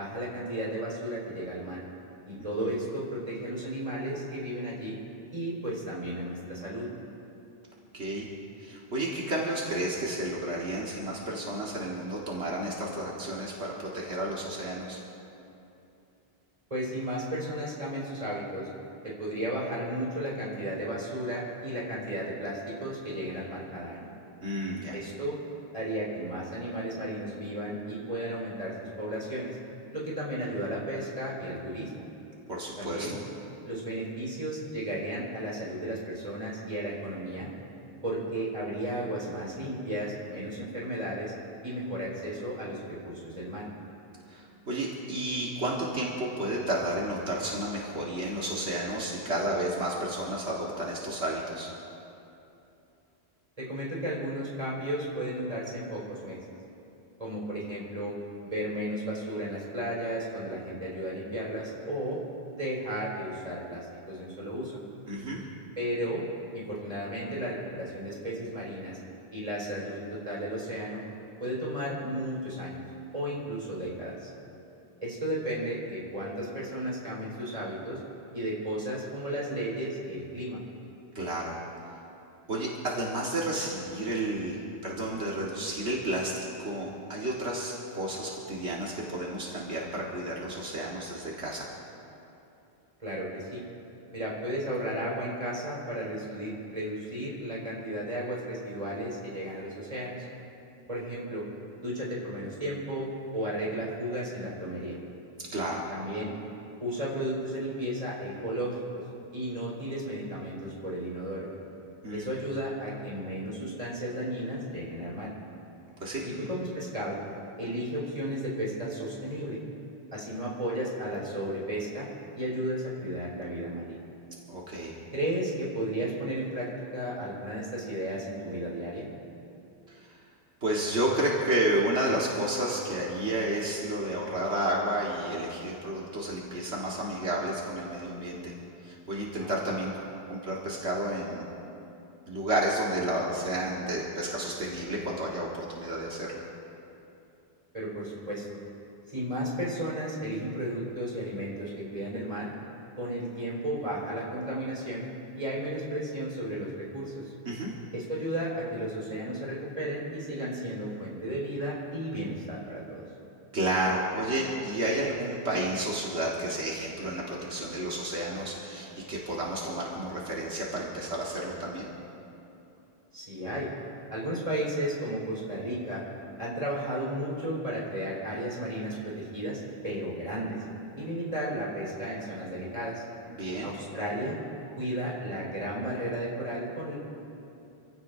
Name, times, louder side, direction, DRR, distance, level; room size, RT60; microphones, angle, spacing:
voice 1, 0.0-1.8 2.2-5.0 5.3-6.9 16.7-18.7 19.0-24.1 24.9-25.4 25.7-29.6 29.9-32.0 32.8-33.2 33.6-37.5 38.0-41.3 41.6-43.7 53.6-56.4 57.2-58.1 58.4-62.2 62.5-64.8 65.8-66.2 66.5-69.0 69.3-71.0 71.4-72.8 73.1-74.3 75.0-78.0 78.3-80.6 93.0-93.6 94.1-100.2 100.9-101.5 101.8-105.0 105.9-106.3 106.8-109.0 109.3-111.5 112.1-115.3 116.2-117.2 117.6-119.6 120.1-122.1 122.3-124.0 125.1-129.1 139.4-139.5 147.7-148.6 149.1-152.5 153.0-155.1 155.4-157.3 157.9-163.0 173.1-173.7 174.1-176.0 176.4-180.6 180.9-183.0 183.6-184.4 184.8-186.9, right 1 dB, 35° right, -5 dB, 5.0 m, -34 dB
voice 2, 7.9-8.3 8.6-15.0 24.4-25.0 32.5-33.1 44.3-51.7 65.1-65.4 81.2-81.6 82.5-91.7 105.4-105.9 112.0-112.3 116.0-116.2 124.5-125.0 129.9-130.2 130.6-138.5 138.8-139.9 140.3-141.4 142.3-146.3 157.5-157.7 163.5-171.9 183.3-183.7, right 1 dB, 85° right, -4 dB, 2.0 m, -31 dB
26.5 x 16.5 x 2.7 m, 2.8 s
omnidirectional pair, 1.1 m